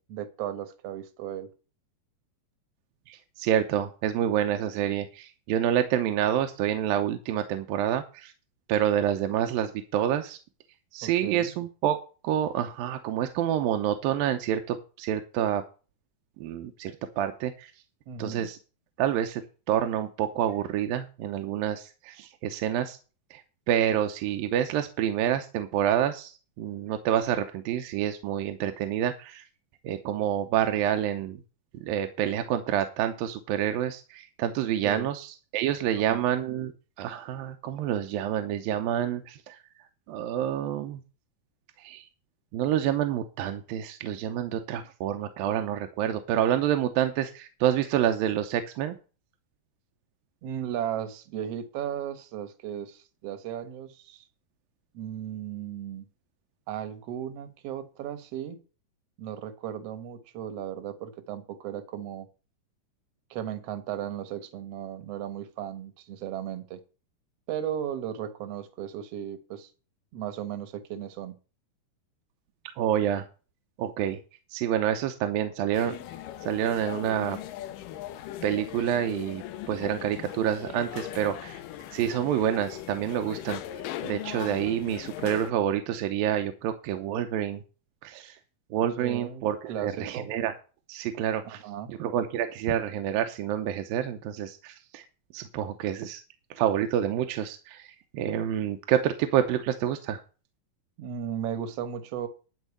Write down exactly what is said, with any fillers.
de todas las que ha visto él. Cierto, es muy buena esa serie. Yo no la he terminado, estoy en la última temporada, pero de las demás las vi todas. Ok, Sí, es un poco, ajá, como es como monótona en cierto, cierta, mm, cierta parte, ujú, entonces tal vez se torna un poco aburrida en algunas escenas, pero si ves las primeras temporadas, no te vas a arrepentir, si es muy entretenida, eh, como Barry Allen eh, pelea contra tantos superhéroes, tantos sí, villanos. Ellos le ajá, llaman, ajá, ¿cómo los llaman? Les llaman, ah, no los llaman mutantes, los llaman de otra forma que ahora no recuerdo. Pero hablando de mutantes, ¿tú has visto las de los X-Men? Mm, las viejitas, las que es de hace años, mm, alguna que otra sí, no recuerdo mucho, la verdad, porque tampoco era como que me encantaran los X-Men, no, no era muy fan, sinceramente, pero los reconozco, eso sí, pues más o menos sé quiénes son. Oh, ya. Ok. Sí, bueno, esos también salieron, salieron en una película y pues eran caricaturas antes, pero sí, son muy buenas, también me gustan. De hecho, de ahí mi superhéroe favorito sería, yo creo que Wolverine. Sí, Wolverine porque se clásico, regenera. Sí, claro. ajá, Yo creo que cualquiera quisiera regenerar, si no envejecer, entonces supongo que ese es el favorito de muchos. Em, ¿qué otro tipo de películas te gusta? Mm, me gusta mucho.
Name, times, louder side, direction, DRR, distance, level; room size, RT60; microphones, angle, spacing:
voice 1, 0.1-1.5 11.0-11.5 18.1-18.5 34.8-35.1 35.9-36.2 50.4-54.3 54.9-56.1 56.7-58.6 59.2-62.3 63.3-66.8 67.5-69.7 70.1-71.3 89.0-90.3 91.4-91.9 101.0-102.3, right 10 dB, 60° right, 12 dB, 1.8 m, -36 dB
voice 2, 3.1-8.3 8.7-10.4 10.9-12.0 12.2-15.6 16.4-17.7 18.2-18.6 19.0-19.4 19.7-23.0 23.3-23.4 23.7-29.4 29.8-31.4 31.8-36.7 37.0-39.6 40.1-41.0 41.8-42.1 42.5-49.0 72.8-73.2 73.8-74.2 74.5-76.0 76.4-77.4 78.4-81.6 81.9-83.6 84.0-87.6 88.0-88.4 88.7-90.6 90.9-91.6 91.9-95.1 95.3-96.2 96.6-100.2, right 10 dB, 85° right, 7 dB, 2.6 m, -28 dB
sound 1, 75.7-85.5, left 12 dB, 75° left, 2.4 m, -39 dB
12.0 x 4.6 x 8.3 m, 0.35 s
omnidirectional pair, 4.1 m